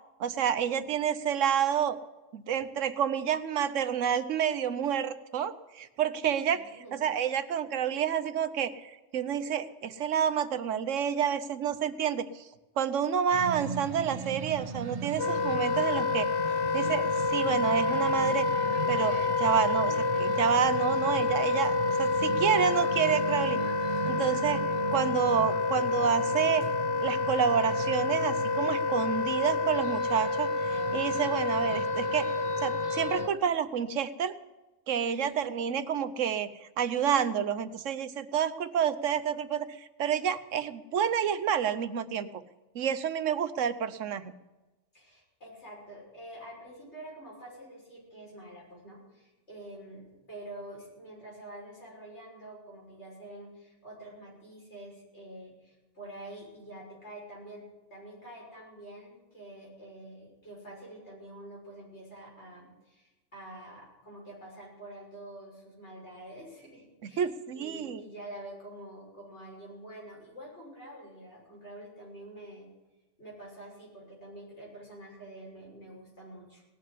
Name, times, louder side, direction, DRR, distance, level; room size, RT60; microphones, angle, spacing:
voice 1, 0.2-2.0 2.3-6.6 6.9-12.5 12.8-16.3 16.7-18.5 18.9-23.6 24.1-24.6 24.9-26.6 27.0-32.3 32.6-34.3 34.9-42.4 42.7-44.3 67.0-68.0, right 8 dB, 85° right, 13 dB, 1.2 m, -29 dB
voice 2, 6.5-7.0 25.3-25.7 35.0-35.4 44.9-72.7 73.2-76.6, right 1 dB, 65° left, -4 dB, 6.7 m, -47 dB
sound 1, 13.3-33.3, right 4 dB, 35° right, 1.0 m, -39 dB
Wind instrument woodwind instrument, 15.2-33.4, left 4 dB, 40° left, 0.3 m, -28 dB
18.5 x 7.4 x 9.7 m, 1.1 s
omnidirectional pair, 1.3 m